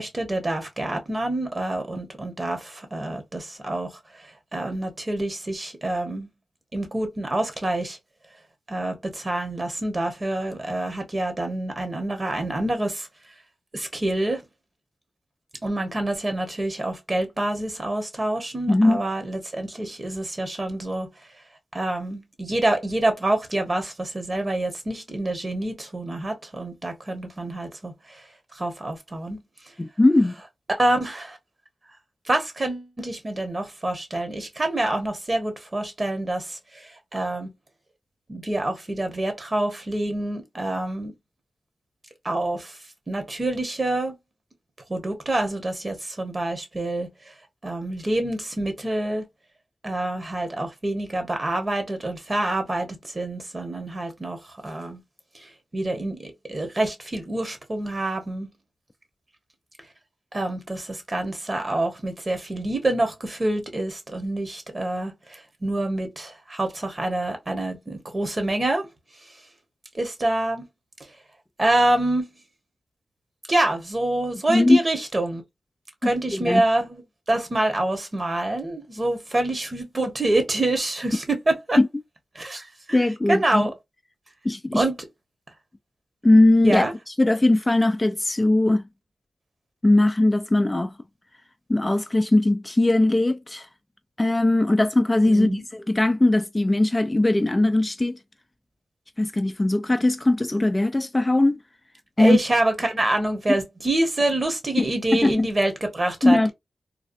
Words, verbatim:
möchte, der darf gärtnern äh, und, und darf äh, das auch äh, natürlich sich ähm, im guten Ausgleich äh, bezahlen lassen. Dafür äh, hat ja dann ein anderer ein anderes Skill. Und man kann das ja natürlich auf Geldbasis austauschen, mhm. aber letztendlich ist es ja schon so, ähm, jeder, jeder braucht ja was, was er selber jetzt nicht in der Geniezone hat. Und da könnte man halt so drauf aufbauen. Mhm. Ähm, was könnte ich mir denn noch vorstellen? Ich kann mir auch noch sehr gut vorstellen, dass ähm, wir auch wieder Wert drauf legen ähm, auf natürliche Produkte, also dass jetzt zum Beispiel ähm, Lebensmittel äh, halt auch weniger bearbeitet und verarbeitet sind, sondern halt noch äh, wieder in, äh, recht viel Ursprung haben, ähm, dass das Ganze auch mit sehr viel Liebe noch gefüllt ist und nicht äh, nur mit Hauptsache eine, eine große Menge ist da. Ähm, Ja, so, so in die Richtung könnte ich mir das mal ausmalen, so völlig hypothetisch. Sehr gut. Genau. Ich, ich, Und mh, ja. ja, ich würde auf jeden Fall noch dazu machen, dass man auch im Ausgleich mit den Tieren lebt ähm, und dass man quasi so diesen Gedanken, dass die Menschheit über den anderen steht. Ich weiß gar nicht, von Sokrates kommt es oder wer hat das verhauen? Ich habe keine Ahnung, wer diese lustige Idee in die Welt gebracht hat.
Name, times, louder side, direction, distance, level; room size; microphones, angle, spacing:
voice 1, 0.0-6.3 6.7-8.0 8.7-13.1 13.7-14.4 15.6-21.1 21.7-28.2 28.5-29.4 30.7-31.4 32.3-37.5 38.3-41.1 42.2-42.8 43.1-44.2 44.9-47.3 47.6-49.2 49.8-55.0 55.4-58.5 60.3-68.9 69.9-70.6 71.6-72.3 73.5-75.4 76.0-77.0 77.3-81.8 82.3-83.7 84.7-85.0 86.6-86.9 95.3-95.6 102.2-106.5, right 1 dB, 40° right, 1.3 m, -26 dB
voice 2, 18.7-19.0 29.8-30.4 74.5-74.8 76.0-76.6 81.8-81.9 82.9-83.6 84.4-84.8 86.2-86.9 87.2-88.8 89.8-90.9 91.7-93.7 94.2-95.6 95.9-98.2 99.2-101.6 102.2-102.4 104.8-104.9 105.2-105.5 106.2-106.5, left 2 dB, 25° left, 0.4 m, -19 dB
3.2 x 2.4 x 2.5 m
cardioid pair, 50°, 0 cm